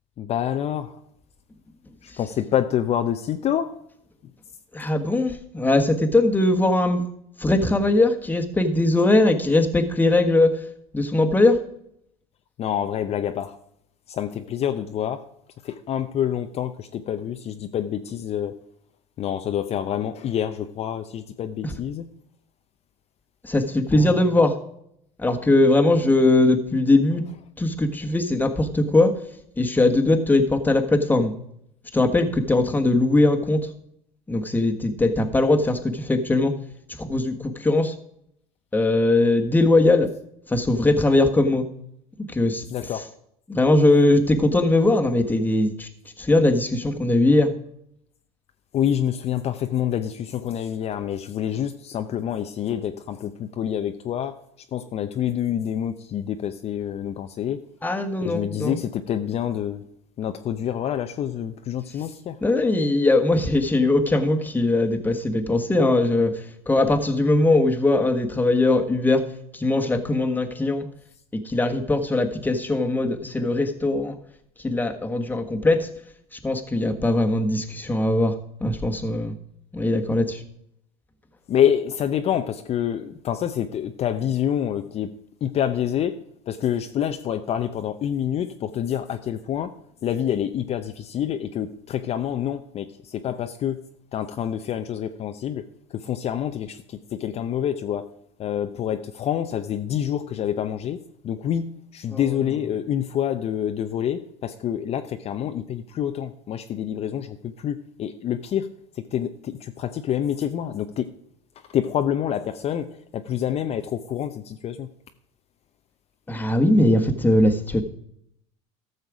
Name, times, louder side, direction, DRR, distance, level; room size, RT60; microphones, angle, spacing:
voice 1, 0.2-1.0 2.0-3.8 12.6-13.6 14.1-15.3 15.6-18.6 19.2-22.1 23.9-24.4 27.1-27.4 42.7-43.1 48.7-54.4 54.7-57.6 58.2-59.8 60.2-62.4 81.5-85.1 85.4-86.2 86.5-89.7 90.0-93.8 94.1-95.6 95.9-98.1 98.4-101.7 101.9-108.7 108.9-111.1 111.6-114.9, left 10 dB, 40° left, 7 dB, 0.7 m, -27 dB
voice 2, 4.7-7.0 7.4-10.6 10.9-11.6 21.6-21.7 23.4-24.6 25.2-27.2 27.6-29.2 29.6-31.3 31.9-33.7 34.3-36.6 37.0-38.0 38.7-40.1 40.5-41.6 42.3-42.9 43.5-45.9 46.2-47.5 57.8-58.8 62.4-69.3 69.5-70.9 71.3-74.2 74.6-75.9 76.3-79.3 79.7-80.4 102.1-102.3 116.3-117.8, left 2 dB, 10° left, 5 dB, 1.4 m, -20 dB
13.5 x 6.6 x 4.9 m, 0.72 s
supercardioid pair, 90°, 16 cm